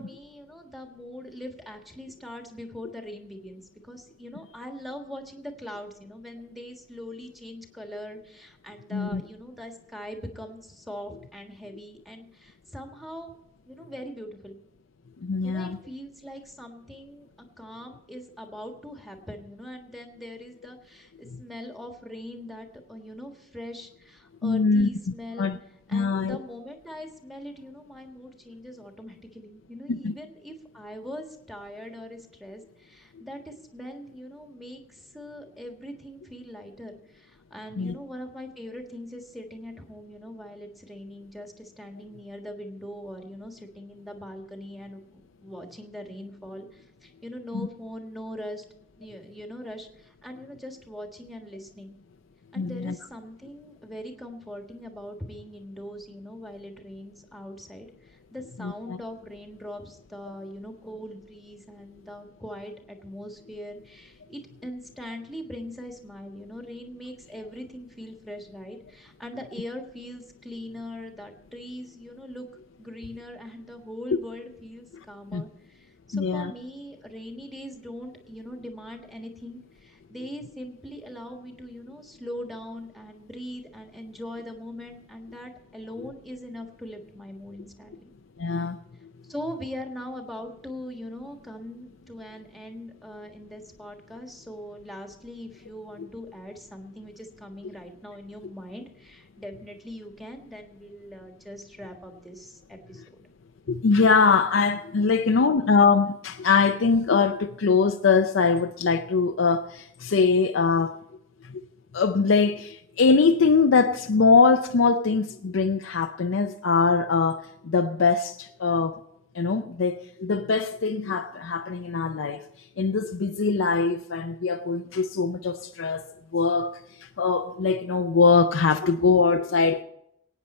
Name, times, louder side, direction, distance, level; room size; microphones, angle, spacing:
voice 1, 0.0-13.3 13.7-14.6 15.4-25.5 25.9-48.6 49.0-52.0 52.5-72.5 72.8-88.1 89.2-103.2, equal, ahead, 1.5 m, -41 dB
voice 2, 8.9-9.2 15.2-15.8 21.3-21.4 24.4-24.9 25.4-25.6 25.9-26.4 29.9-30.1 37.8-37.9 47.5-47.7 52.6-53.0 58.6-59.0 75.3-75.4 76.1-76.5 88.4-88.8 96.0-96.1 103.7-111.0 111.4-111.6 111.9-119.0 119.3-129.8, left 4 dB, 85° left, 0.5 m, -22 dB
22.5 x 9.2 x 4.3 m
head